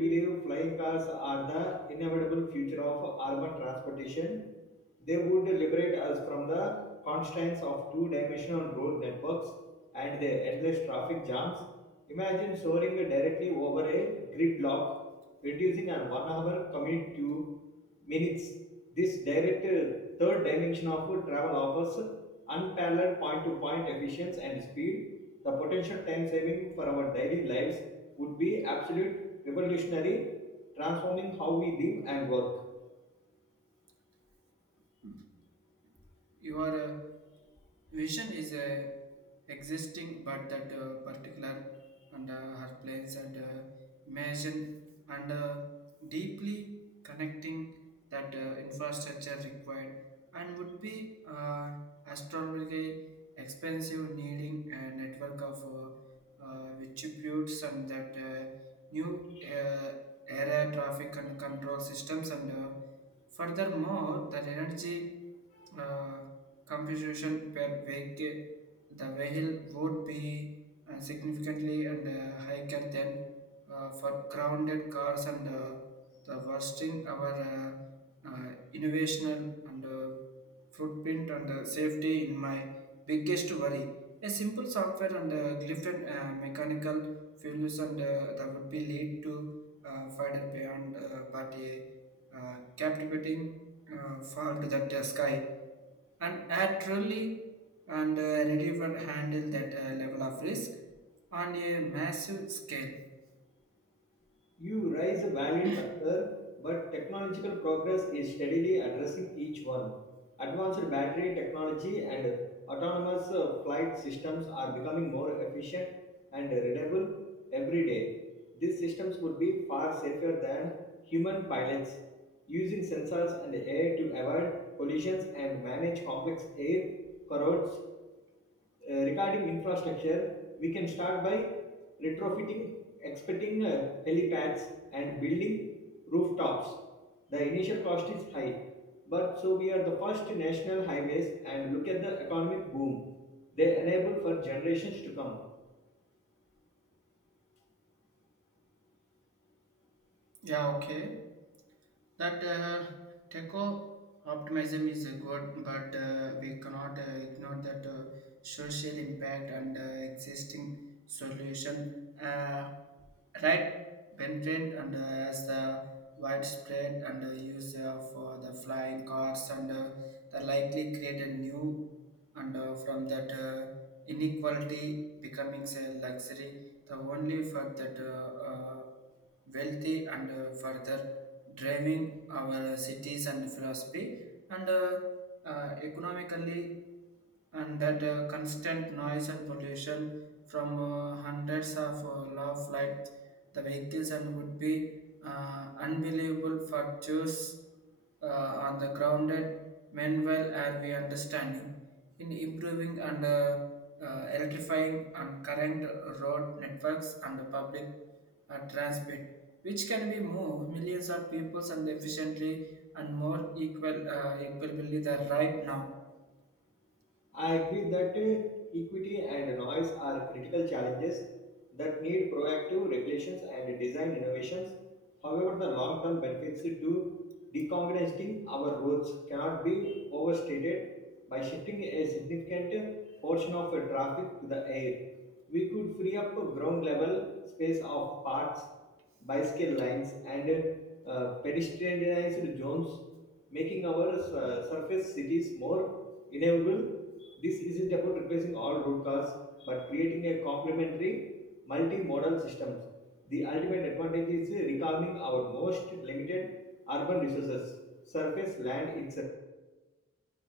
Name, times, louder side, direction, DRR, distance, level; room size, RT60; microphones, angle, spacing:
voice 1, 0.0-4.4 5.0-9.5 9.9-11.6 12.1-14.9 15.4-17.4 18.0-18.5 18.9-19.9 20.2-22.1 22.5-25.1 25.4-27.8 28.2-29.2 29.4-30.2 30.8-32.5 65.6-65.7 104.6-109.9 110.4-112.4 112.7-115.9 116.3-117.1 117.5-118.1 118.5-120.7 121.1-121.9 122.5-124.5 124.8-126.9 127.3-127.7 128.8-130.3 130.6-131.5 132.0-132.7 133.0-134.7 134.9-135.6 136.1-136.7 137.3-138.6 139.1-143.0 143.5-145.4 217.3-218.5 218.7-221.2 221.7-224.7 225.2-227.1 227.5-230.8 231.3-232.9 233.2-235.0 235.5-237.2 237.6-238.6 239.2-240.7 241.0-243.0 243.5-245.9 246.3-246.9 247.2-249.3 249.6-251.2 251.6-252.8 253.3-256.5 256.9-257.7 258.1-259.2, equal, 30° left, -4 dB, 1.1 m, -32 dB
voice 2, 36.4-37.1 37.9-38.9 39.5-41.7 42.1-43.7 44.1-44.7 45.1-45.7 46.0-46.8 47.0-47.7 48.1-50.0 50.3-51.8 52.0-53.0 53.4-55.9 56.4-58.5 58.9-60.0 60.3-62.8 63.4-65.1 65.7-66.3 66.7-68.4 68.9-70.5 70.9-73.2 73.7-75.8 76.3-77.8 78.2-80.2 80.7-82.7 83.1-83.9 84.2-87.1 87.4-89.5 89.8-91.8 92.3-93.6 93.9-95.5 96.2-97.4 97.9-100.7 101.3-103.0 105.6-105.9 150.4-151.2 152.2-153.0 153.3-153.9 154.2-158.1 158.4-160.8 161.1-162.7 163.3-163.8 164.1-165.9 166.2-170.0 170.3-171.8 172.3-173.7 174.0-178.9 179.5-181.1 181.5-184.2 184.5-185.1 185.4-186.7 187.5-190.2 190.5-193.0 193.5-194.9 195.2-197.5 198.2-199.6 199.9-201.7 202.2-203.7 204.0-207.9 208.5-209.3 209.6-212.7 212.9-215.9, right 3 dB, 80° right, 3 dB, 1.0 m, -35 dB
9.4 x 4.7 x 3.1 m, 1.2 s
head